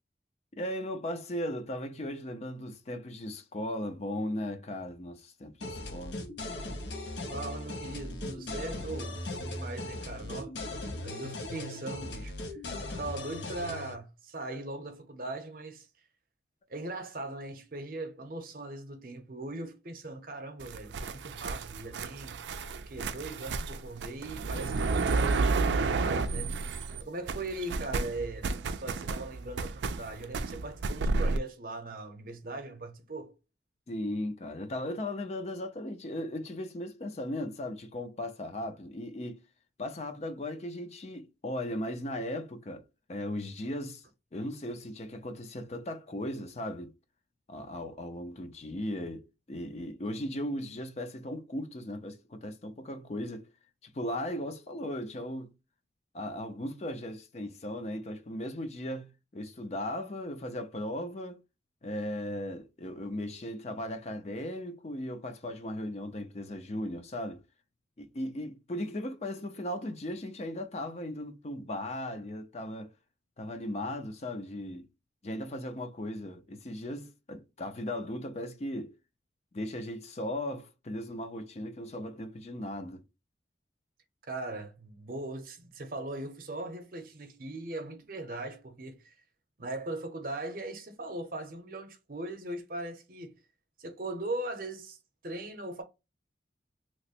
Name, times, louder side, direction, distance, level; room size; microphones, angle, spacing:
voice 1, 0.6-6.2 33.9-39.4 39.8-44.0 44.3-46.9 47.5-53.5 53.8-55.5 56.1-61.4 61.8-67.4 68.0-72.9 73.4-74.9 75.2-78.9 79.5-83.0, left 1 dB, 35° left, 0.5 m, -37 dB
sound 1, 5.6-13.9, left 2 dB, 85° left, 0.8 m, -38 dB
voice 2, 7.3-10.5 11.0-12.3 12.8-15.9 16.7-22.4 22.7-26.5 27.0-33.3 84.3-89.2 89.6-93.4 93.8-95.0 95.2-95.8, right 2 dB, 50° right, 0.7 m, -39 dB
sound 2, 20.6-27.0 27.3-31.4, right 3 dB, 80° right, 0.4 m, -31 dB
3.0 x 2.1 x 4.2 m
head